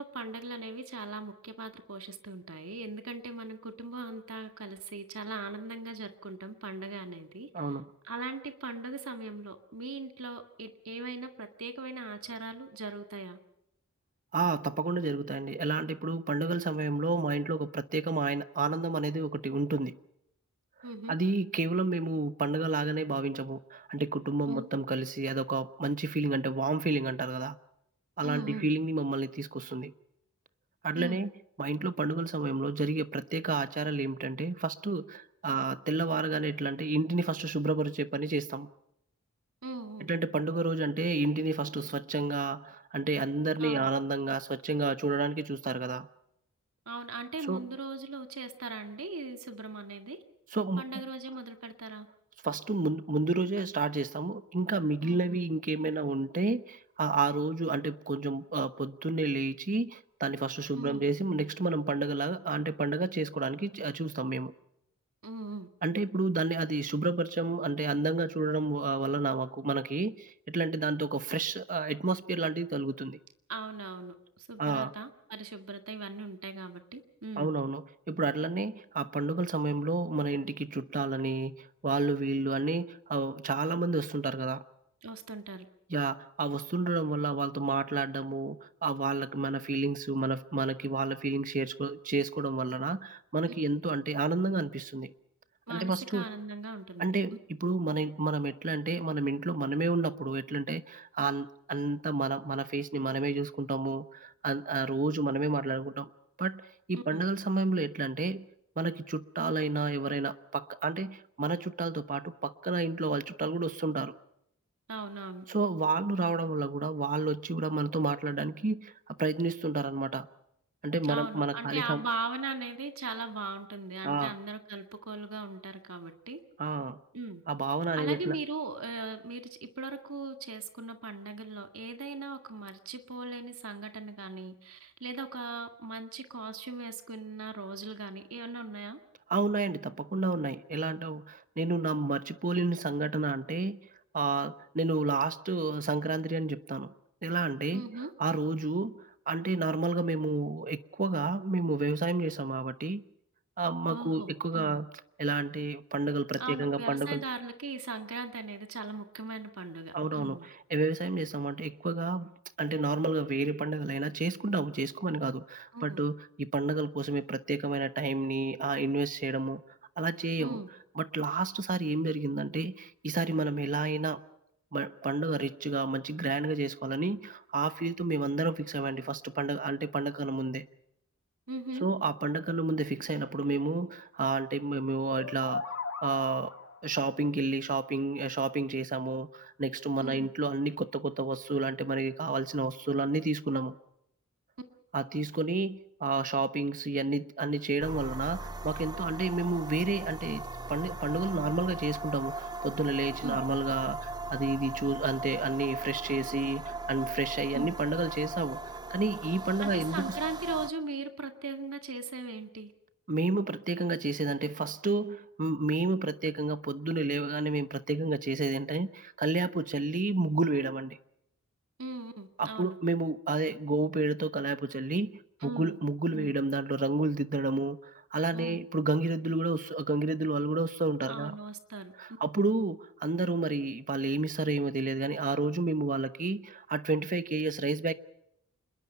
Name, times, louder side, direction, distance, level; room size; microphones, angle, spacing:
voice 1, 0.0-7.5 8.0-13.4 20.8-21.2 24.5-24.7 28.2-28.7 30.9-31.2 39.6-40.1 43.6-43.9 46.9-50.2 50.8-52.1 55.0-55.5 60.7-61.1 65.2-65.7 73.5-77.5 85.0-85.7 95.7-97.1 106.9-107.2 114.9-115.5 121.0-126.4 127.1-127.4 128.0-129.5 129.8-139.0 147.7-148.1 153.9-154.8 156.4-160.5 165.7-166.0 170.4-170.7 181.5-181.9 190.0-190.3 203.2-203.4 207.5-207.7 209.6-212.7 221.8-222.8 225.4-225.8 226.1-226.3 228.3-228.6 231.1-231.9, right 3 dB, 85° right, 2.0 m, -39 dB
voice 2, 7.5-7.9 14.3-20.0 21.1-27.6 28.2-29.9 30.8-31.3 31.6-38.7 40.1-46.1 47.4-47.7 50.5-50.8 52.4-64.5 65.8-73.2 74.6-74.9 77.4-84.6 85.9-95.1 95.7-96.2 97.0-106.1 106.4-108.4 108.8-114.1 115.5-118.9 119.2-120.3 120.8-122.0 124.0-124.3 126.6-127.0 127.5-128.4 139.3-143.8 144.1-146.9 147.2-147.9 148.2-153.0 153.6-154.9 155.2-157.2 159.9-162.3 162.6-169.6 170.0-170.6 171.0-174.2 174.7-180.7 181.8-185.6 186.0-186.5 186.8-193.7 194.9-200.4 200.7-208.6 208.9-210.2 213.1-221.0 222.4-231.4 232.0-237.9, right 3 dB, 40° right, 1.0 m, -30 dB
sound 1, 185.0-186.9, left 4 dB, 60° left, 1.6 m, -37 dB
sound 2, 197.8-210.7, right 2 dB, 20° right, 0.8 m, -39 dB
27.0 x 21.5 x 5.6 m
head